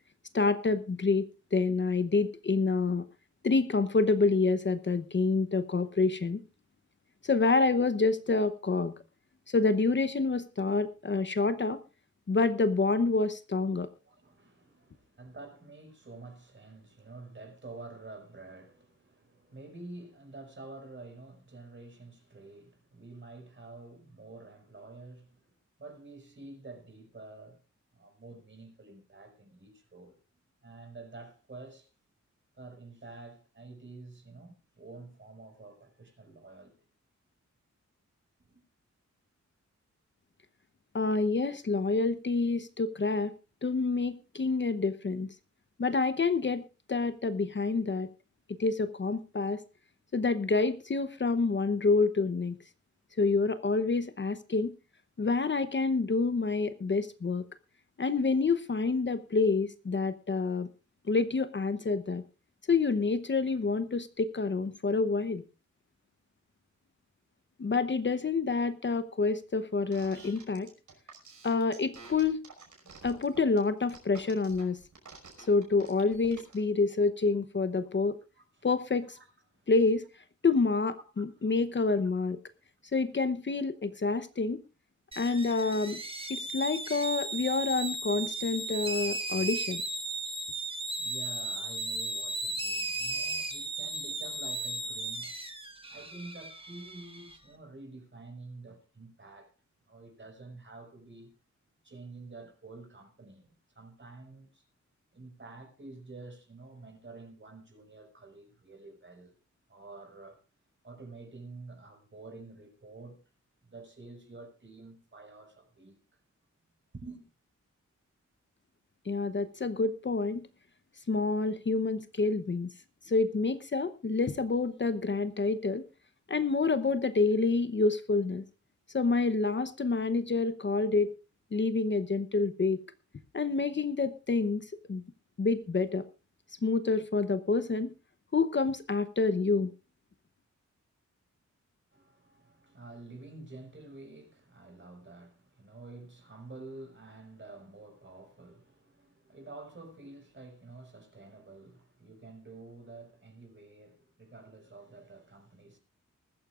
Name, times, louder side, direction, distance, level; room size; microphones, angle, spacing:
voice 1, 0.3-1.3 1.5-3.0 3.4-6.4 7.2-8.9 9.5-11.8 12.3-13.9 40.9-43.3 43.6-45.3 45.8-48.1 48.5-49.6 50.1-52.6 53.2-54.7 55.2-57.4 58.0-60.7 61.1-62.2 62.7-65.4 67.6-70.7 71.4-72.4 73.0-74.8 75.4-78.2 78.6-79.2 79.7-80.0 80.4-82.4 82.9-84.6 85.2-86.0 86.3-89.8 119.1-120.4 121.1-122.7 123.1-125.8 126.3-128.4 128.9-131.1 131.5-132.8 133.3-135.0 135.4-136.0 136.6-137.9 138.3-139.7, left 4 dB, 40° left, 0.9 m, -28 dB
voice 2, 14.0-27.6 27.9-30.2 30.6-31.9 32.5-36.9 38.5-38.6 78.3-78.7 79.0-79.7 80.9-81.0 81.4-81.5 86.4-86.6 91.0-95.4 95.9-99.5 99.9-101.3 101.8-104.6 105.1-109.4 109.7-110.4 110.8-113.2 113.6-116.2 116.9-117.3 141.9-155.8, right 3 dB, 40° right, 5.5 m, -49 dB
sound 1, 69.9-76.6, right 4 dB, 80° right, 5.5 m, -50 dB
sound 2, 85.1-97.4, right 2 dB, 20° right, 1.4 m, -36 dB
21.0 x 14.5 x 2.5 m
wide cardioid pair, 105°, 30 cm